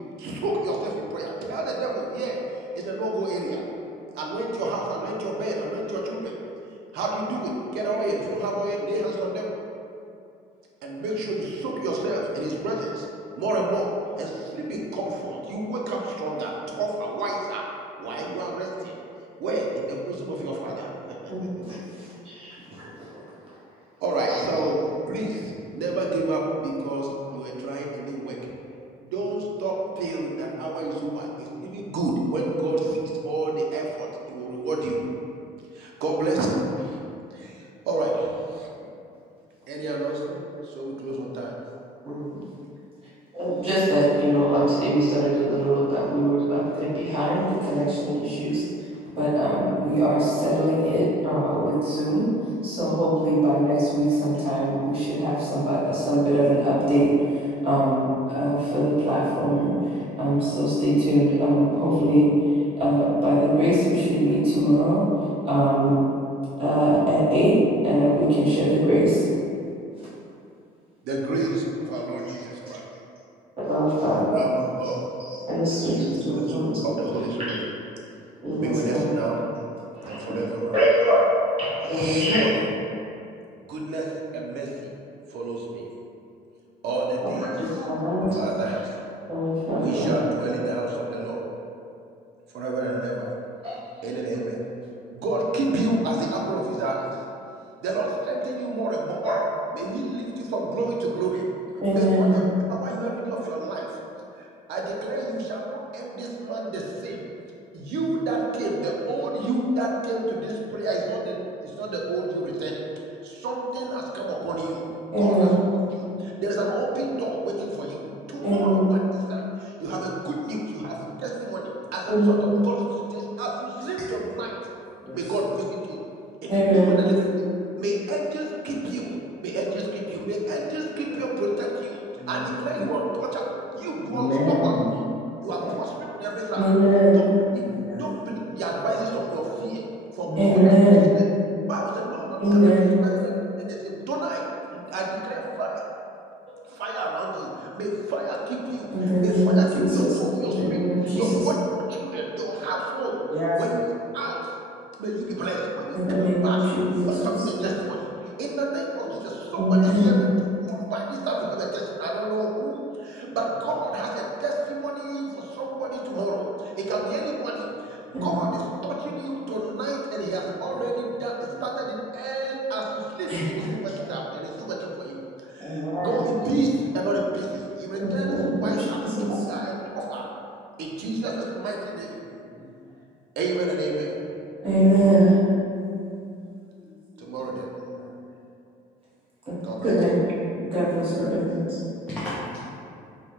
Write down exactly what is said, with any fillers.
Soak yourself in prayer. Tell the devil, here is the no-go area. Anoint your house, anoint your bed, anoint your children. How do you do it? Get oil, if you don't have oil, lay hands on them. And make sure you soak yourself in his presence more and more. And sleep in comfort. You wake up stronger, tougher, wiser. Why you are resting? Where? In the bosom of your Father. Alright, so please never give up because you are trying any work. Don't stop till that hour is over. It's really good when God sees all the effort, He will reward you. God bless you. Alright. Any announcement? So we close on time. Uh, just that, you know, obviously we started a little about, we were about to be behind the connection issues, but um, we are settling it uh, with Zoom. So hopefully by next week sometime we should have some, uh, some bit of an update um, uh, for the platform. Um, so stay tuned. Um, hopefully uh, by the grace we should meet tomorrow um, uh, at eight and we can share the grace. The grace of our Lord Jesus Christ, the love of God, and the sweetness of the Holy Spirit be with us now and forever. Goodness and mercy follows me all the days of our lives. We shall dwell in the house of the Lord forever and ever. Amen. Amen. God keep you as the apple of his eyes. The Lord strengthen you more and more. May He lift you from glory to glory. Amen. Power you have of your life. I declare you shall not end this month the same. You that came, the old you that came to this prayer is not the, it's not the old you returning. Something has come upon you. God has opened you. There's an open door waiting for you. Tomorrow, what is that? You have a good news. You have a testimony. As a result of God's visitation, as you sleep tonight, may God visit you. Amen. May angels keep you. May angels keep you. May angels keep you and protect you. I declare you are untouchable. You, you are unstoppable. You are prospering in every side. Don't, don't believe the advices of your fear. For God. Bible said, no one can expect it. Tonight, I declare fire. Fire around you. May fire keep you. May fire keep your soul, your spirit, your body, your children, your household. When you ask, may you be blessed. When you come back for something testimony. In the name of Jesus, somebody here by this time will give a testimony. I don't know who, but God has a testimony for somebody tomorrow. It can be anybody. God is touching you tonight, and He has already done started it. And as you sleep, He is working out, and He is working for you. Go in peace and not in pieces. He returns wiser, stronger, and tougher. In Jesus' mighty name. Amen and amen. Amen. Tomorrow then. God bless you. God bless you.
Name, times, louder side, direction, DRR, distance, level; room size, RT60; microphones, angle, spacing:
voice 1, 0.2-3.6 4.1-6.3 6.9-9.5 10.8-13.1 13.3-17.6 18.0-19.0 19.4-21.5 24.0-24.8 25.1-28.5 29.0-35.0 35.7-37.0 37.3-38.7 39.7-41.5 71.0-72.8 74.2-75.0 75.6-76.6 76.8-77.6 78.6-79.5 80.1-80.7 81.8-82.6 83.7-84.9 85.3-85.9 86.8-87.9 88.2-89.0 89.6-91.4 92.5-93.3 94.0-94.6 95.1-97.2 97.8-99.3 99.7-101.4 101.9-102.4 102.7-103.9 104.4-107.2 107.7-112.9 113.2-114.9 115.2-115.5 115.9-119.0 119.3-124.6 125.1-126.0 126.4-127.4 127.8-134.7 135.4-136.8 137.1-137.2 137.5-137.6 138.0-139.8 140.1-140.7 141.1-141.2 141.7-142.7 143.0-143.3 143.6-145.9 146.6-150.8 151.2-153.3 153.6-153.8 154.1-154.6 155.0-156.6 157.0-171.3 171.6-175.2 175.5-179.0 179.3-180.3 180.8-182.4 183.4-184.2 187.2-187.7 189.6-190.0, right 2 dB, 75° right, -1 dB, 0.5 m, -29 dB
voice 2, 21.3-23.2 24.3-24.4 42.0-42.4 43.3-48.6 49.2-52.3 52.6-62.3 62.8-65.0 65.4-65.9 66.6-69.3 73.6-74.3 75.5-76.9 77.5-77.6 78.4-79.1 80.0-80.4 80.7-81.3 81.6-82.4 87.6-88.3 89.3-90.1 93.6-93.7 99.2-99.3 101.8-102.4 115.1-115.6 118.4-118.9 122.1-122.5 126.5-127.0 136.6-137.2 140.4-141.1 142.4-143.0 148.9-150.2 150.4-151.4 155.9-157.3 159.6-160.2 168.1-168.4 173.3-173.7 178.0-179.3 184.6-185.4 189.5-189.6 189.8-190.2 190.7-191.6, right 1 dB, 35° right, -10 dB, 1.0 m, -22 dB
voice 3, 125.0-125.3 131.1-131.2 132.2-132.9 134.1-134.9 135.6-135.7 137.6-138.0 140.3-140.7 150.8-151.4 153.3-153.8 156.8-157.1 170.6-170.8 171.5-171.6 174.0-174.1 175.6-176.2 182.5-182.7 184.6-184.9 185.2-185.5 187.8-188.1 191.2-191.4 192.1-192.6, left 1 dB, 5° left, -11 dB, 0.4 m, -30 dB
2.1 x 2.1 x 2.9 m, 2.5 s
cardioid pair, 110°, 17 cm